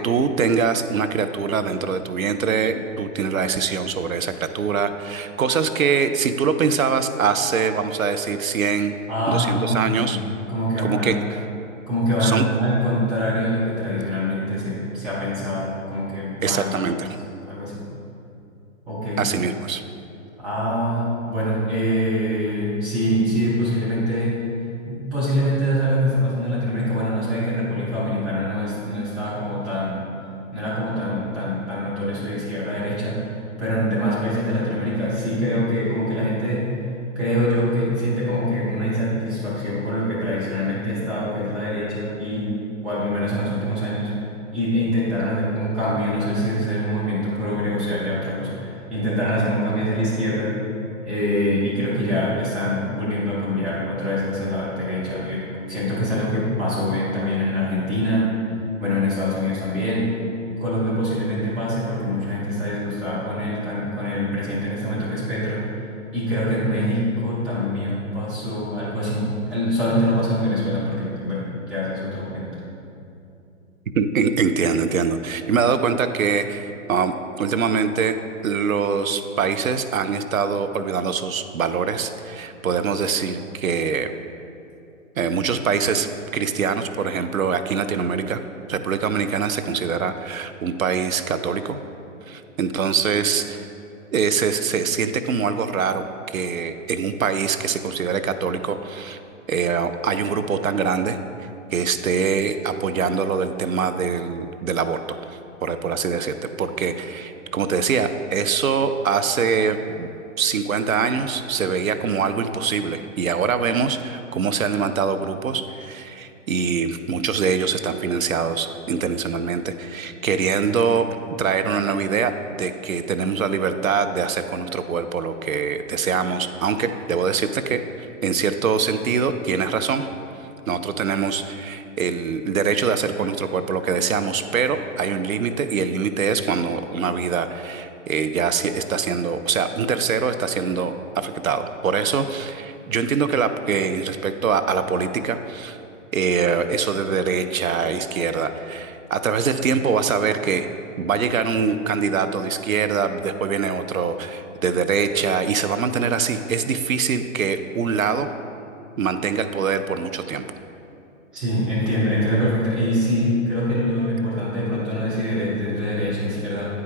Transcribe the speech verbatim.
tú tengas una criatura dentro de tu vientre, tú tienes la decisión sobre esa criatura. Cosas que si tú lo pensabas hace, vamos a decir, cien, Ah, doscientos años, como que, como van- que como que van al, al son contrario de lo que tradicionalmente se, se ha pensado, como que exactamente mágicos, algo así. Ok. así mismos. Ah, bueno, eh, sí, sí, posiblemente, posiblemente es algo que está pasando en Latinoamérica. Bueno, no sé que en República Dominicana no es, no estaba como tan, no era como tan, tan, tan notorio eso de izquierda a derecha, pero en demás países de Latinoamérica sí creo que como que la gente, creo yo que siente como que una insatisfacción con lo que tradicionalmente ha estado, que es la derecha, y, o al menos en los últimos años, y, e intentaron hacer como un cambio, no sé si es el movimiento progre o sea ya otra cosa, intentaron hacer un cambio hacia la izquierda, eh, y creo que ya están volviendo a cambiar otra vez hacia la derecha. Eh, siento que es algo que pasó en- también en Argentina, bueno, en Estados Unidos también. Colombia posiblemente pase porque mucha gente está disgustada con el, can- con el presidente en este momento que es Petro. Y creo que en México también pasó algo así. El- solamente no pasó en Venezuela porque, bueno, ya ese es otro cuento. En- Entiendo, entiendo. Yo me he dado cuenta que um, últimamente los países han estado olvidando sus valores. Podemos decir que eh, muchos países cristianos, por ejemplo, aquí en Latinoamérica, República Dominicana se considera un país católico. Entonces, eh, se, se siente como algo raro que en un país que se considere católico eh, hay un grupo tan grande que esté apoyando lo del tema del, del aborto, por, por así decirte. Porque, como te decía, eso hace cincuenta años se veía como algo imposible y ahora vemos cómo se han levantado grupos y muchos de ellos están financiados internacionalmente, queriendo traer una nueva idea de que tenemos la libertad de hacer con nuestro cuerpo lo que deseamos, aunque debo decirte que en cierto sentido tienes razón, nosotros tenemos el derecho de hacer con nuestro cuerpo lo que deseamos, pero hay un límite y el límite es cuando una vida eh, ya si- está siendo, o sea, un tercero está siendo afectado. Por eso yo entiendo que, la, que respecto a, a la política, eh, eso de derecha e izquierda. A través del tiempo vas a ver que va a llegar un candidato de izquierda, después viene otro de derecha y se va a mantener así. Es difícil que un lado mantenga el poder por mucho tiempo. Sí, entiendo, entiendo perfecto. Y sí, creo que lo, lo importante de pronto no es decir de, de, de derecha a izquierda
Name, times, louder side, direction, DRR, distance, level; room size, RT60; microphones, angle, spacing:
voice 1, 0.0-9.0 9.3-10.2 10.8-11.4 12.2-12.4 16.4-17.1 19.2-19.8 73.9-78.2 78.4-84.1 85.2-88.4 88.7-91.8 92.3-93.6 94.1-99.2 99.5-101.2 101.7-110.1 110.4-121.1 121.4-127.8 128.2-130.1 130.7-145.8 146.1-150.7 151.0-158.3 159.0-160.4, right 6 dB, 85° right, 10 dB, 0.5 m, -23 dB
voice 2, 9.1-10.2 10.5-11.2 11.9-16.7 17.0-17.1 17.5-17.8 18.9-19.3 20.4-24.4 24.8-30.0 30.5-33.2 33.6-36.7 37.2-42.5 42.8-44.1 44.5-50.5 51.0-58.5 58.8-60.1 60.6-65.6 66.1-72.5 161.3-166.7, equal, ahead, -10 dB, 0.5 m, -24 dB
9.3 x 4.8 x 3.0 m, 2.7 s
figure-of-eight pair, 130°, 40 cm